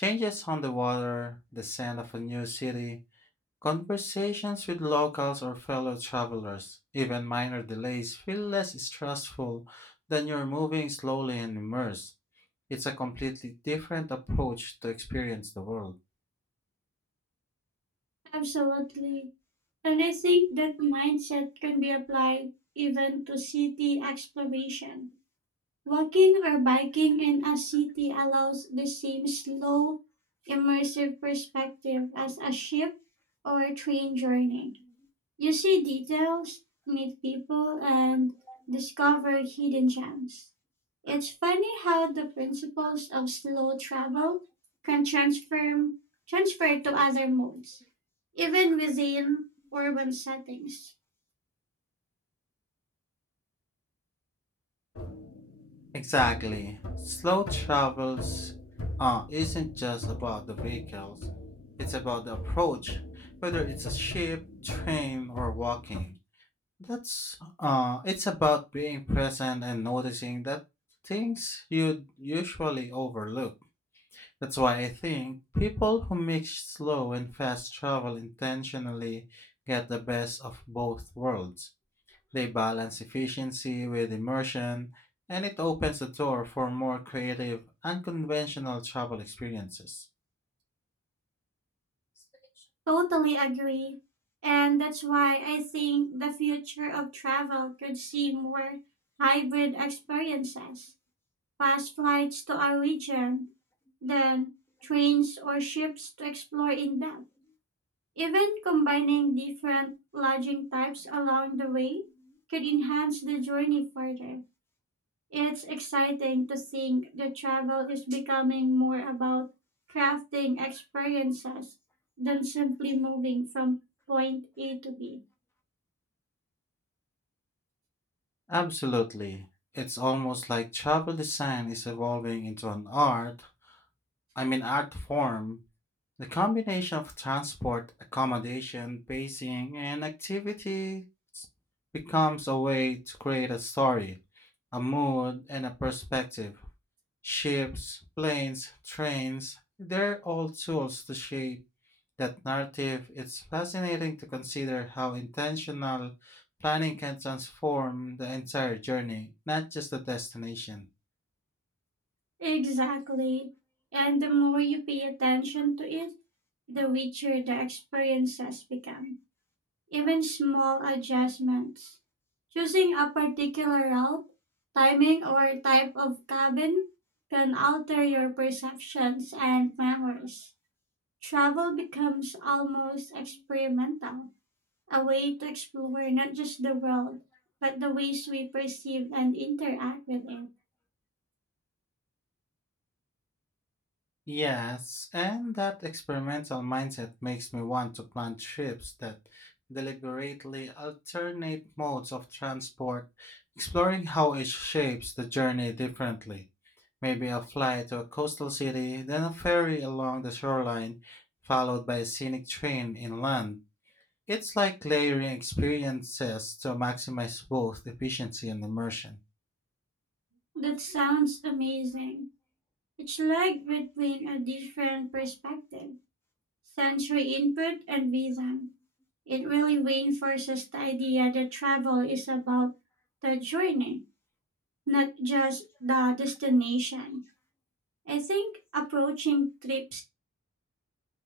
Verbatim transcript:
Changes on the water, the scent of a new city, conversations with locals or fellow travelers, even minor delays feel less stressful than you're moving slowly and immersed. It's a completely different approach to experience the world. Absolutely. And I think that mindset can be applied even to city exploration. Walking or biking in a city allows the same slow, immersive perspective as a ship or train journey. You see details, meet people, and discover hidden gems. It's funny how the principles of slow travel can transform transfer to other modes, even within urban settings. Exactly. Slow travels uh, isn't just about the vehicles, it's about the approach, whether it's a ship, train, or walking. That's uh it's about being present and noticing that things you'd usually overlook. That's why I think people who mix slow and fast travel intentionally get the best of both worlds. They balance efficiency with immersion, and it opens the door for more creative, unconventional travel experiences. Totally agree. And that's why I think the future of travel could see more hybrid experiences. Fast flights to our region, then trains or ships to explore in depth. Even combining different lodging types along the way could enhance the journey further. It's exciting to think that travel is becoming more about crafting experiences than simply moving from point A to B. Absolutely. It's almost like travel design is evolving into an art, I mean, art form. The combination of transport, accommodation, pacing, and activity becomes a way to create a story, a mood, and a perspective. Ships, planes, trains, they're all tools to shape that narrative. It's fascinating to consider how intentional planning can transform the entire journey, not just the destination. Exactly. And the more you pay attention to it, the richer the experiences become. Even small adjustments. Choosing a particular route, timing, or type of cabin can alter your perceptions and memories. Travel becomes almost experimental, a way to explore not just the world, but the ways we perceive and interact with it. Yes, and that experimental mindset makes me want to plan trips that deliberately alternate modes of transport, exploring how it shapes the journey differently. Maybe a flight to a coastal city, then a ferry along the shoreline, followed by a scenic train inland. It's like layering experiences to maximize both efficiency and immersion. That sounds amazing. It's like between a different perspective, sensory input and rhythm. It really reinforces the idea that travel is about the journey, not just the destination. I think approaching trips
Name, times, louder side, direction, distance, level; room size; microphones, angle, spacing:
voice 1, 0.0-3.0 3.6-12.1 12.7-15.9 55.9-58.5 59.0-61.2 61.9-66.1 66.9-70.6 71.0-73.5 74.1-81.7 82.3-84.9 85.3-90.0 128.5-129.4 129.7-133.5 134.4-135.6 136.3-137.8 138.1-141.0 141.3-141.5 142.1-144.1 144.7-146.5 147.2-151.6 152.2-160.8 194.3-206.4 207.0-213.6 214.3-219.2, left 1 dB, 10° left, 0.4 m, -31 dB
voice 2, 18.3-19.3 19.8-22.5 22.8-25.1 25.9-29.9 30.5-32.9 33.4-34.7 35.4-36.6 36.9-38.3 38.7-40.4 41.0-44.4 44.8-45.9 46.3-47.8 48.3-49.4 49.7-50.9 92.9-93.9 94.4-98.7 99.2-100.9 101.6-103.4 104.0-104.5 104.8-107.2 108.2-112.0 112.5-114.4 115.3-119.4 119.9-121.6 122.2-123.7 124.1-125.2 162.4-163.5 163.9-166.1 166.7-169.1 169.9-171.9 172.5-174.2 174.7-176.8 177.3-180.5 181.2-184.3 184.9-187.1 187.6-190.5 220.5-222.2 223.1-225.9 226.8-228.7 229.3-232.7 233.2-234.0 234.9-237.2 238.1-240.0, right 2 dB, 70° right, 1.2 m, -28 dB
sound 1, 55.0-66.0, left 1 dB, 85° left, 0.8 m, -38 dB
3.4 x 2.7 x 2.2 m
head